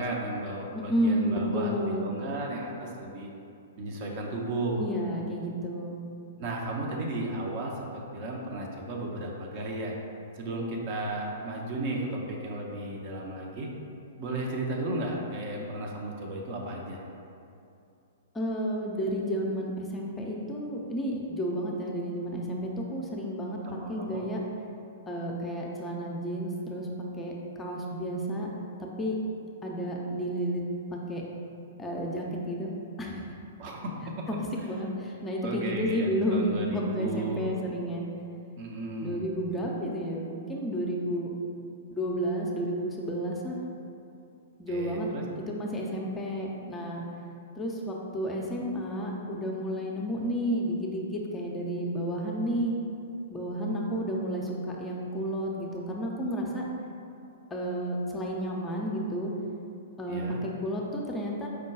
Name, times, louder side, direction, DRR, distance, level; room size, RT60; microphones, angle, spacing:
voice 1, 0.0-3.3 3.8-4.8 6.4-9.9 10.4-13.7 14.2-17.0 23.6-24.2 33.6-34.3 35.4-37.5 38.6-39.2 44.7-45.2 60.1-60.4, right 2 dB, 40° right, -1 dB, 0.6 m, -34 dB
voice 2, 0.7-2.1 4.8-6.0 18.3-24.4 25.1-26.9 27.1-27.3 27.6-28.5 28.8-29.2 29.6-30.6 30.9-31.2 31.8-32.7 33.0-33.3 34.3-36.4 36.7-38.0 39.0-41.3 41.9-43.6 44.6-45.1 45.5-47.0 47.6-52.8 53.3-56.6 57.5-59.3 60.0-61.5, equal, 15° left, -2 dB, 0.5 m, -31 dB
4.7 x 2.2 x 4.7 m, 2.6 s
figure-of-eight pair, 110°, 0 cm